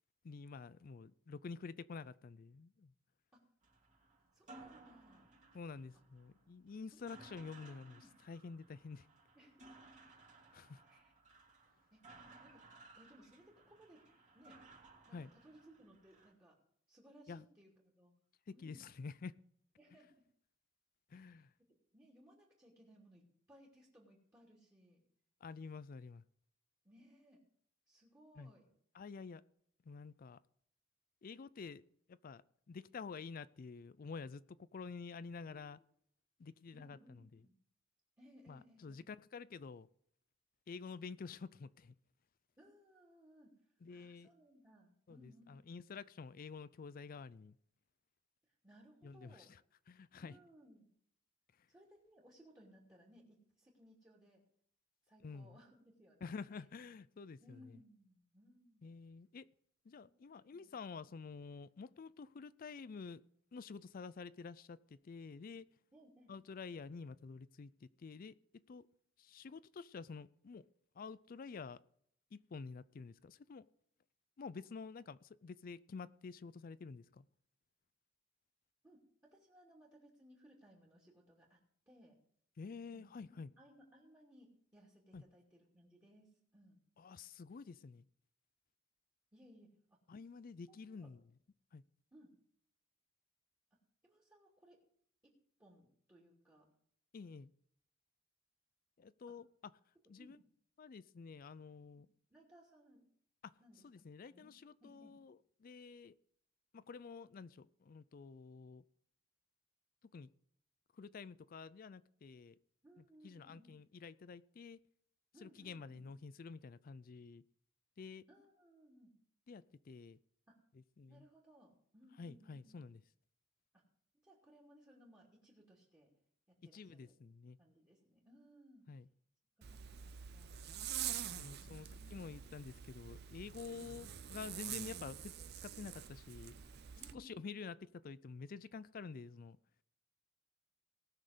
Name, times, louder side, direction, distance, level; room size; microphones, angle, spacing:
voice 1, 0.2-2.9 5.5-9.1 10.5-10.8 15.1-15.3 17.3-17.4 18.6-19.3 21.1-21.5 25.4-26.2 28.4-28.5 28.9-29.4 29.9-30.4 31.2-31.8 32.1-32.4 32.7-35.8 36.4-37.4 38.5-39.9 40.7-41.9 43.8-44.3 45.1-47.6 49.0-49.5 49.9-50.3 55.2-55.6 56.2-57.4 58.8-59.5 59.9-63.2 63.5-65.7 66.3-68.3 68.7-68.9 69.2-70.6 71.0-71.8 72.3-73.6 74.4-77.3 82.6-83.5 85.1-85.2 87.0-88.0 90.1-91.2 91.7-91.8 97.1-97.5 99.0-99.5 100.1-100.4 100.8-102.1 103.4-103.5 103.8-106.1 106.7-108.8 110.1-110.3 111.0-112.6 113.2-114.8 115.4-117.4 118.0-118.2 119.5-120.2 121.0-121.2 122.2-123.0 126.7-127.6 128.9-129.1 131.4-135.3 135.6-136.6 137.1-139.6, left 5 dB, 45° left, 0.4 m, -49 dB
carousel playground piezo, 3.6-16.3, right 2 dB, 40° right, 2.7 m, -61 dB
voice 2, 4.3-5.3 6.9-7.0 7.6-8.1 9.3-9.7 10.8-11.1 11.9-12.1 12.4-12.7 12.9-14.1 14.3-14.6 15.1-16.6 16.9-18.1 18.5-18.9 19.8-20.2 21.1-25.0 26.8-27.4 27.9-28.7 35.5-35.7 36.7-37.5 38.2-39.1 42.6-45.6 48.5-49.5 50.2-50.9 51.7-54.4 55.1-56.7 57.4-58.9 60.0-60.7 65.9-66.3 78.8-81.6 81.9-82.2 82.9-86.8 89.3-90.0 90.7-91.1 92.1-92.3 93.7-94.8 95.2-95.3 95.6-96.7 100.2-100.4 101.9-103.0 103.6-103.8 104.3-104.5 104.8-105.1 112.8-113.8 115.3-116.1 118.3-119.1 120.5-120.6 121.1-122.8 123.7-123.8 124.2-126.1 126.5-127.1 127.6-128.9 129.6-130.6 131.6-132.5 137.0-137.5, equal, 15° right, 2.6 m, -64 dB
Zipper (clothing), 129.6-137.1, right 10 dB, 55° right, 0.6 m, -46 dB
19.0 x 6.4 x 5.0 m
head